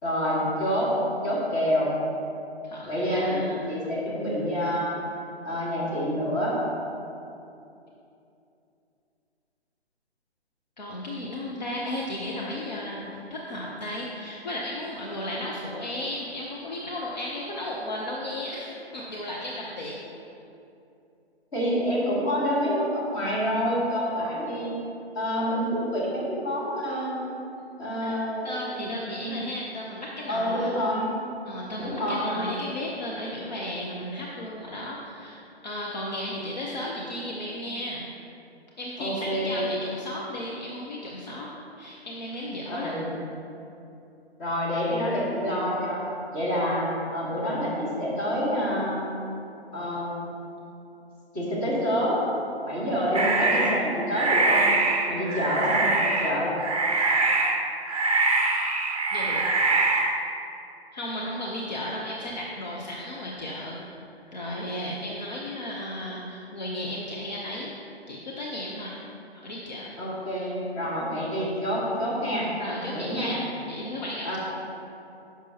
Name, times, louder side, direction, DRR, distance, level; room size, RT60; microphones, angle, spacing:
voice 1, 0.0-1.9 2.9-5.0 5.4-6.6 21.5-24.7 25.1-27.3 27.8-28.9 29.2-29.4 30.3-31.1 31.8-32.4 39.0-39.7 42.7-43.2 44.4-46.0 46.3-46.9 47.1-49.1 49.7-50.2 51.3-52.3 52.6-54.7 55.1-56.5 70.0-72.5 72.9-73.4 74.2-74.4, equal, 15° left, -7 dB, 1.5 m, -27 dB
voice 2, 2.6-3.6 10.8-20.0 28.0-28.1 28.4-30.8 31.4-35.4 35.6-38.1 38.8-43.0 59.1-59.5 60.9-64.0 64.3-67.7 68.1-69.0 69.3-69.9 72.6-74.4, left 1 dB, 40° left, -4 dB, 0.8 m, -34 dB
sound 1, 53.1-53.8 54.1-60.2, right 3 dB, 35° right, 0.6 m, -23 dB
9.6 x 6.1 x 2.8 m, 2.7 s
figure-of-eight pair, 140°, 33 cm